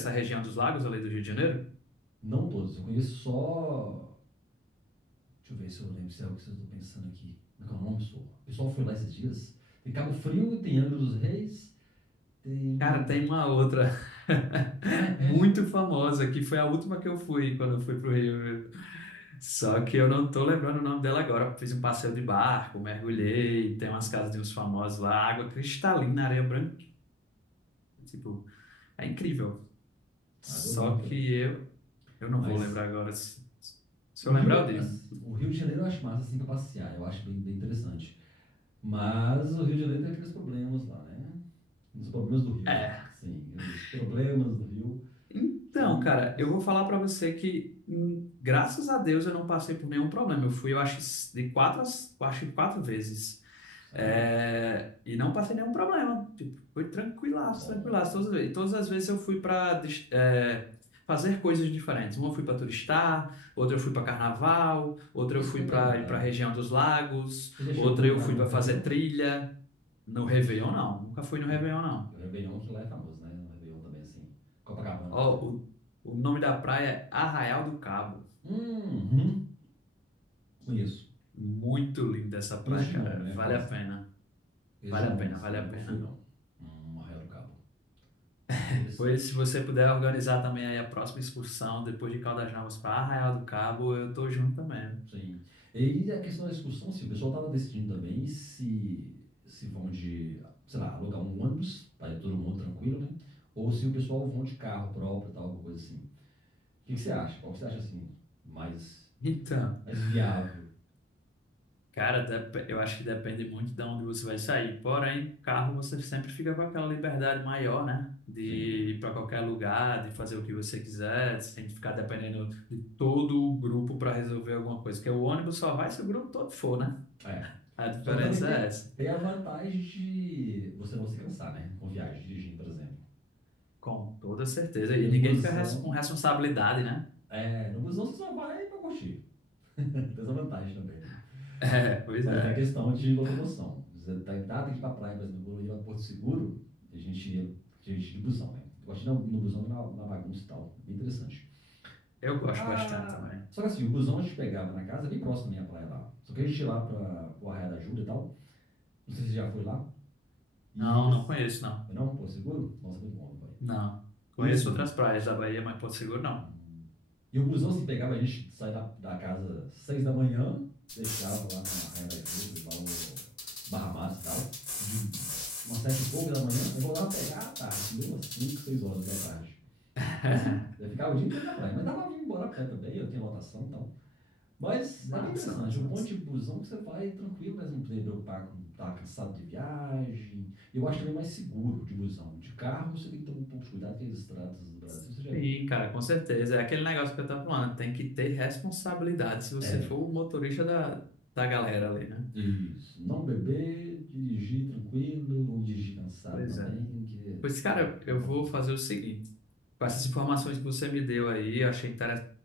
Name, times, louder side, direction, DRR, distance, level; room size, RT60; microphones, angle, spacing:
voice 1, 0.0-1.6 12.8-26.7 28.2-28.4 29.0-29.5 30.4-31.6 32.2-33.3 34.2-34.9 42.7-43.1 43.6-44.0 45.3-56.5 56.8-60.6 61.1-69.5 70.1-72.0 75.1-75.6 76.0-78.2 81.4-84.0 84.9-85.9 88.5-95.0 109.2-110.1 112.0-126.9 127.8-128.7 133.8-137.0 141.0-141.2 141.6-142.6 152.2-153.4 160.8-161.8 163.6-163.9 164.4-166.4 180.0-180.6 185.1-185.9 195.3-201.0 201.4-202.2 206.3-206.7 207.4-209.2 209.8-212.2, left 2 dB, 80° left, 4 dB, 0.5 m, -30 dB
voice 2, 2.2-4.0 5.4-7.3 7.6-11.7 12.4-13.1 14.9-15.6 23.1-23.6 30.5-31.2 32.4-32.7 34.2-34.8 35.2-38.4 38.8-41.5 41.9-42.8 43.2-45.0 45.8-46.1 53.8-54.2 57.5-58.0 64.0-64.1 65.4-66.2 67.6-68.9 70.4-70.5 71.5-71.6 72.1-74.3 74.7-75.4 78.4-79.4 80.7-81.0 82.6-83.8 84.8-86.2 86.6-87.5 88.5-89.4 95.1-99.1 99.4-103.1 103.5-106.0 106.9-108.1 108.4-109.0 109.9-110.7 118.4-118.8 127.2-127.5 128.1-128.7 129.0-132.9 135.0-135.9 137.3-139.1 139.8-141.6 142.2-146.6 146.9-147.5 147.8-151.9 152.6-158.2 159.1-159.8 160.7-161.0 161.9-163.5 164.4-164.8 166.3-166.9 167.3-170.6 170.9-173.2 173.7-174.4 174.8-175.4 175.6-179.5 180.3-180.5 180.8-183.9 184.6-195.6 199.6-199.9 202.3-207.4 207.7-207.9 208.4-208.6, equal, 45° right, -6 dB, 1.0 m, -34 dB
sound 1, 170.9-179.3, left 2 dB, 30° left, 1.0 m, -38 dB
2.3 x 2.1 x 2.6 m, 0.41 s
head